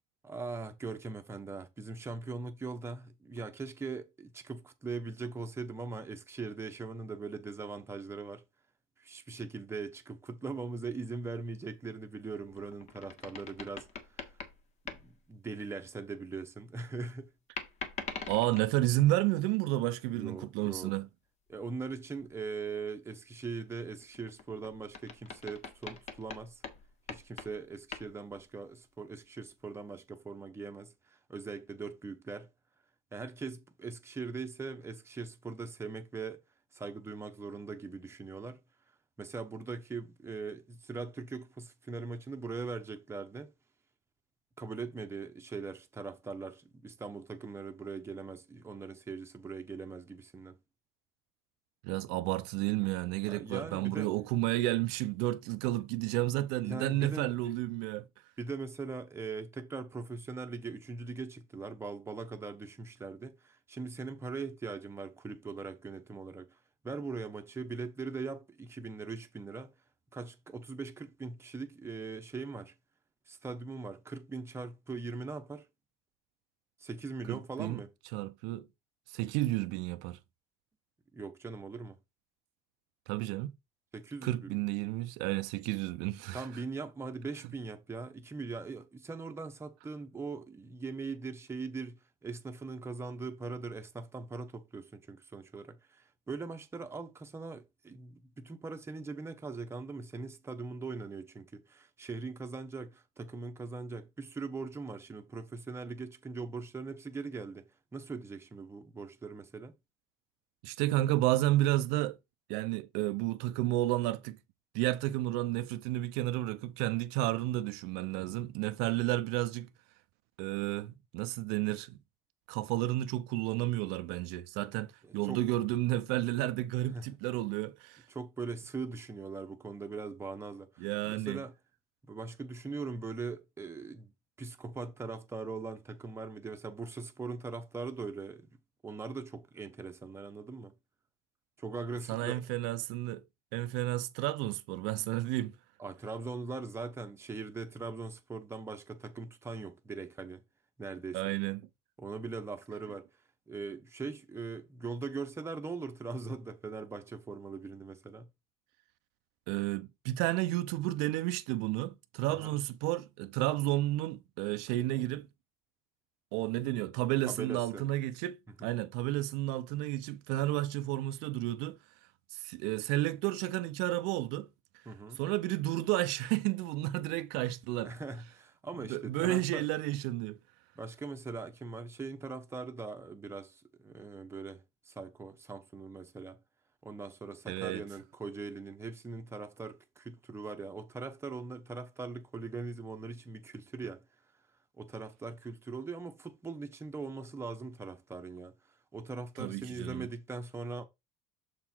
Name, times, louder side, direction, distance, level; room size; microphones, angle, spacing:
voice 1, 0.2-8.4 9.0-14.3 14.9-17.3 20.1-20.9 21.5-26.6 27.1-32.5 33.1-36.4 36.7-38.6 39.2-43.5 44.6-50.6 53.3-54.1 56.6-57.3 58.4-66.5 66.8-69.7 70.1-72.7 73.3-75.7 76.8-77.9 81.1-82.0 83.9-84.6 86.3-109.7 125.3-125.4 126.9-127.1 128.1-131.5 132.1-134.1 134.4-138.5 138.8-140.7 141.6-142.5 145.8-150.4 150.8-151.3 152.0-153.1 153.5-158.2 162.3-162.6 167.3-167.8 168.6-168.7 174.9-175.2 177.8-179.7 180.8-186.4 186.8-194.0 194.8-198.5 198.9-200.8, right 4 dB, 15° right, 0.9 m, -41 dB
sound 1, 12.3-15.2 17.5-18.8 21.5-21.8 22.2-22.3 23.8-28.4, left 5 dB, 40° left, 1.4 m, -44 dB
voice 2, 18.3-21.1 51.8-58.0 77.3-77.8 78.1-78.6 79.1-80.2 83.1-83.5 84.2-86.6 110.6-112.2 112.5-114.4 114.7-119.7 120.4-122.0 122.5-128.0 130.8-131.4 142.1-143.2 143.5-145.5 151.1-151.6 159.5-165.3 166.3-168.4 168.6-171.8 172.3-174.5 175.2-177.9 178.8-180.4 187.5-187.8 199.4-200.1, right 16 dB, 75° right, 0.6 m, -31 dB
6.8 x 3.9 x 4.4 m
cardioid pair, 130°, 17 cm